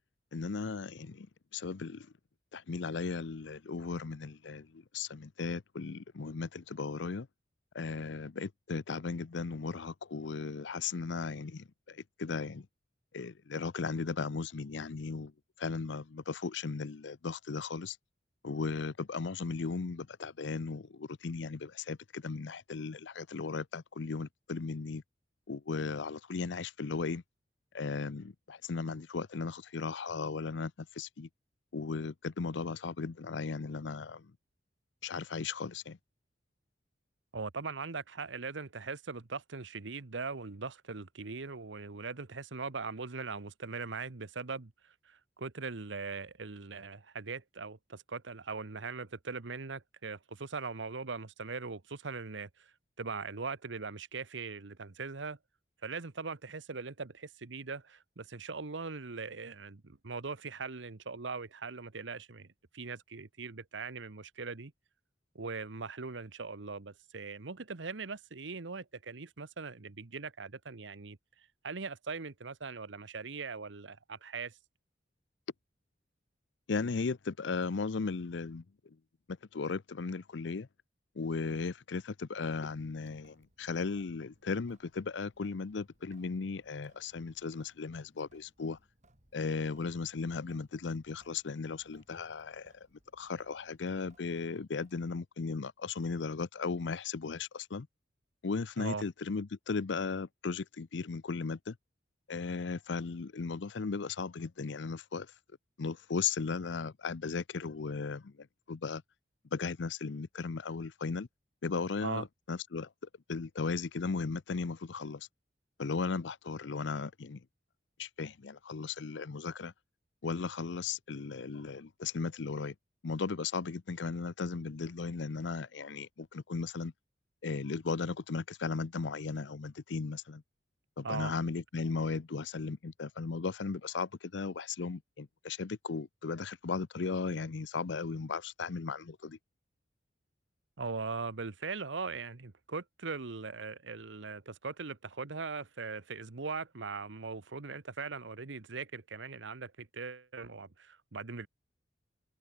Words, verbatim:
إن أنا يعني بسبب التحميل عليّا ال الأوفر من ال الأسايمنتات والمهمات اللي بتبقى ورايا، آآ بقيت تعبان جدًا ومُرهَق وحاسس إن أنا يعني بقيت كده يعني آآ الإرهاق اللي عندي ده بقى مُزمن يعني وفعلًا ما ما بافوقش من الضغط ده خالص، وبابقى معظم اليوم بابقى تعبان وروتيني يعني بيبقى ثابت كده من ناحية ال الحاجات اللي ورايا بتاعة كل يوم اللي بتطلب منّي، وعلى طول يعني عايش في اللي هو إيه، آمم باحس إن أنا ما عنديش وقت إن أنا آخُد فيه راحة ولا إن أنا أتنفّس فيه، وبجد الموضوع بقى صعب جدًا عليّا يعني اللي أنا مش عارف أعيش خالص يعني. هو طبعًا عندك حق لازم تحس بالضغط الشديد ده والضغط الكبير، و ولازم تحس إن هو بقى مُزمن أو مستمر معاك بسبب كتر ال الحاجات أو التاسكات ال أو المهام اللي بتطلب منك، خصوصًا لو الموضوع بقى مستمر، وخصوصًا إن بتبقى الوقت بيبقى مش كافي لتنفيذها، فلازم طبعًا تحس باللي أنت بتحس بيه ده، بس إن شاء الله ال الموضوع فيه حل إن شاء الله ويتحل وما تقلقش م في ناس كتير بتعاني من المشكلة دي. ومحلولة إن شاء الله، بس ممكن تفهمني بس إيه نوع التكاليف مثلًا اللي بتيجي لك عادةً يعني، هل هي assignment مثلًا والّا مشاريع والّا أبحاث؟ يعني هي بتبقى معظم ال المادة اللي بتبقى ورايا بتبقى من الكلية، وهي فكرتها بتبقى عن يعني خلال الترم بتبقى كل مادة بتطلب منّي آآ assignments لازم أسلِّمها أسبوع بأسبوع، آآ ولازم أسلِّمها قبل ما الdeadline بيخلص، لإن لو سلِّمتها متأخّر أو حاجة ب بيأدّي إن أنا ممكن ينقّصوا منّي درجات أو ما يحسبوهاش أصلًا، وفي نهاية آه. الترم بيتطلب بقى project كبير من كل مادة. آآ فال الموضوع فعلًا بيبقى صعب جدًا، يعني أنا في و في ن في وسط اللي أنا قاعد باذاكر ويعني المفروض بقى باجهّز نفسي للmidterm أو الfinal، بيبقى ورايا آه. في نفس الوقت بالتوازي كده مهمات تانية المفروض أخلّصها، فاللي هو أنا باحتار، اللي هو أنا يعني مش فاهم يعني أخلّص ال المذاكرة والّا أخلّص ال ال التسليمات اللي ورايا؟ الموضوع بيبقى صعب جدًا كمان إن أنا ألتزم بالdeadline لإن أنا يعني ممكن أكون مثلًا آآ الأسبوع ده أنا كنت مركّز فيه على مادة معيّنة أو مادتين مثلًا. طب أنا آه. هاعمل إيه في باقي المواد وهاسلِّم إمتى؟ فالموضوع فعلًا بيبقى صعب كده وباحس اللي هو م يعني متشابك وبيبقى داخل في بعض بطريقة يعني صعبة أوي وما باعرفش أتعامل مع النقطة دي. هو بالفعل آه، يعني كتر ال التاسكات اللي بتاخدها في في أسبوعك مع المفروض إن أنت فعلًا already تذاكر كمان، لأن عندك midterm وبعدين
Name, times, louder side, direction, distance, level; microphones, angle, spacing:
voice 1, 0.3-1.3 1.5-2.1 2.5-7.3 7.7-12.7 13.1-15.3 15.6-18.0 18.4-25.0 25.5-27.2 27.7-31.3 31.7-34.3 35.0-36.0 76.7-78.6 79.3-80.7 81.2-88.8 89.3-92.7 93.1-97.9 98.4-101.8 102.3-105.3 105.8-109.0 109.5-111.3 111.6-112.9 113.3-115.3 115.8-117.4 118.0-119.7 120.2-122.7 123.0-126.9 127.4-130.4 131.0-139.4, left 4 dB, 70° left, 0.6 m, -36 dB
voice 2, 37.3-52.7 53.0-55.4 55.8-62.5 62.7-64.7 65.3-71.2 71.6-74.6 98.8-99.0 112.0-112.3 131.0-131.3 140.8-151.5, right 4 dB, 80° right, 1.1 m, -40 dB
Sink (filling or washing) / Drip, 82.5-94.9, right 1 dB, 40° right, 6.9 m, -69 dB
head